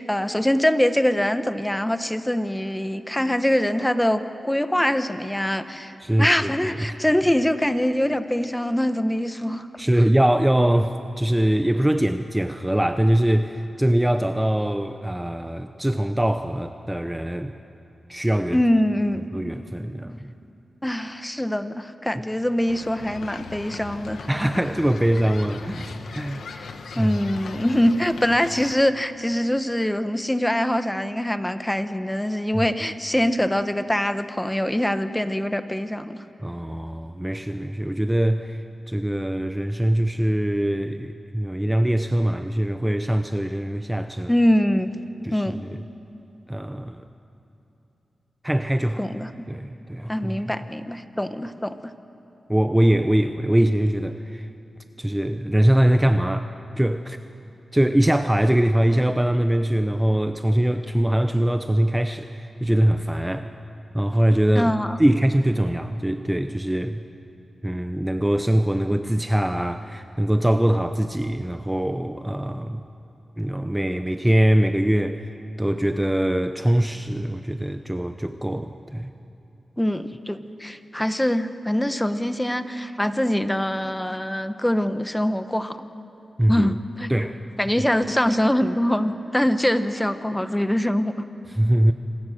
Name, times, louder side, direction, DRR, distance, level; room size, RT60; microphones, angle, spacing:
voice 1, 0.0-9.7 18.5-19.3 20.8-24.3 26.5-26.7 27.0-36.2 44.3-44.9 45.3-45.6 49.0-49.5 50.1-51.7 64.5-65.0 79.8-85.8 86.5-87.1 87.6-91.1, left 1 dB, 10° left, 10 dB, 1.2 m, -23 dB
voice 2, 6.0-6.5 6.8-7.0 9.8-17.5 18.1-18.6 19.3-20.3 24.3-26.4 26.9-27.2 32.5-32.6 36.4-44.3 45.2-45.8 46.5-47.0 48.4-49.0 49.5-50.6 52.5-54.5 55.0-57.2 57.7-63.5 63.9-64.7 65.0-67.0 67.6-72.8 73.4-75.3 75.6-79.1 86.4-86.7 87.1-87.4 91.5-91.9, right 1 dB, 10° right, 8 dB, 0.8 m, -22 dB
sound 1, 22.7-28.8, left 4 dB, 90° left, 1.3 m, -39 dB
27.0 x 18.5 x 6.6 m, 3.0 s
cardioid pair, 55°, 0 cm